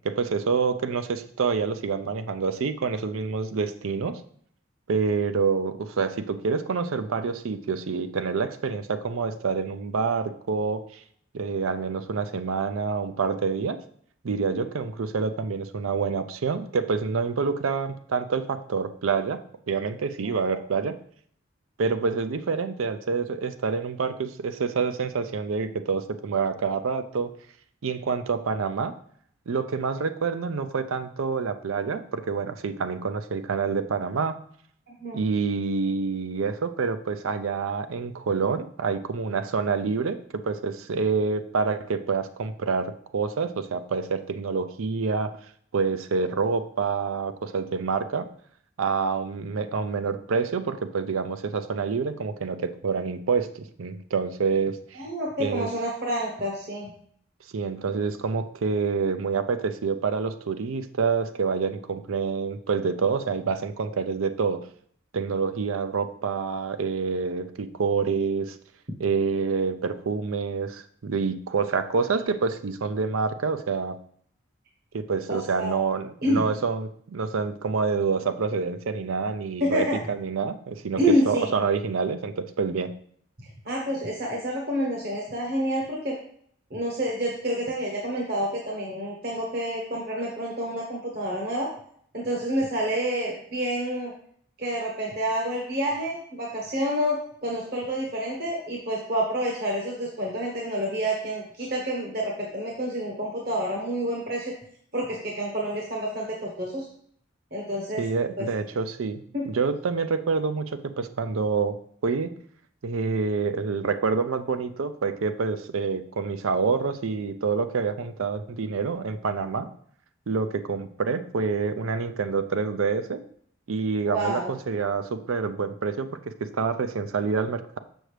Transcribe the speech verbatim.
Que pues eso, que no sé si todavía lo sigan manejando así, con esos mismos destinos, pero, o sea, si tú quieres conocer varios sitios y tener la experiencia como de estar en un barco, eh, al menos una semana, un par de días, diría yo que un crucero también es una buena opción, que pues no involucra tanto el factor playa, obviamente sí va a haber playa, pero pues es diferente, al ser, estar en un barco es, es esa sensación de que todo se te mueve a cada rato. Y en cuanto a Panamá, lo que más recuerdo no fue tanto la playa, porque bueno, sí, también conocí el canal de Panamá Ujú. y eso, pero pues allá en Colón hay como una zona libre que pues es eh, para que puedas comprar cosas, o sea, puede ser tecnología, puede ser ropa, cosas de marca. A un, me- a un menor precio porque pues digamos esa zona libre como que no te cobran impuestos. Entonces, Ah, ok, como es, zona franca, sí. sí, entonces es como que muy apetecido para los turistas que vayan y compren pues de todo, o sea, ahí vas a encontrar es de todo, tecnología, ropa, eh, licores, eh, perfumes y cosas, cosas que pues sí son de marca, o sea, que pues, O o sea, sea, no, no son, no son como de dudosa procedencia ni nada, ni réplicas ni nada, sino que son, sí. son originales, entonces pues bien. Ah, pues esa, esa recomendación está genial porque, no sé, yo creo que te había ya comentado que también tengo que comprarme pronto una computadora nueva. Entonces me sale bien que de repente hago el viaje, vacaciono, conozco algo diferente y pues puedo aprovechar esos descuentos en tecnología. Quien quita que de repente me consiga un computador a muy buen precio, porque es que acá en Colombia están bastante costosos. Sí, Entonces, de, de pues, hecho sí. Yo también recuerdo mucho que pues cuando fui, eh, el recuerdo más bonito fue que pues eh, con mis ahorros y todo lo que había juntado en dinero en Panamá, lo que compré fue una Nintendo tres D S y digamos la wow. conseguía a súper buen precio porque es que estaba recién salida al mercado.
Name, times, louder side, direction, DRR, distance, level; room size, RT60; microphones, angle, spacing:
voice 1, 0.0-4.2 4.9-11.0 11.3-13.8 14.2-19.4 19.7-20.9 21.8-27.3 27.8-28.9 29.5-34.4 35.1-45.3 45.7-48.3 48.8-55.0 55.4-55.7 57.5-64.6 65.1-68.6 69.0-74.0 74.9-81.0 81.3-82.9 108.0-111.8 112.0-112.3 112.8-119.7 120.3-123.2 123.7-127.8, right 5 dB, 85° right, 11 dB, 0.5 m, -27 dB
voice 2, 34.9-35.2 54.9-56.9 75.3-75.7 76.2-76.5 79.6-80.0 81.0-81.5 83.4-86.2 86.7-91.7 92.1-94.1 94.6-104.5 104.9-106.9 107.5-108.0 108.4-108.5 109.3-109.4 124.0-124.5, equal, 50° right, -2 dB, 1.0 m, -28 dB
6.4 x 6.3 x 3.3 m, 0.62 s
head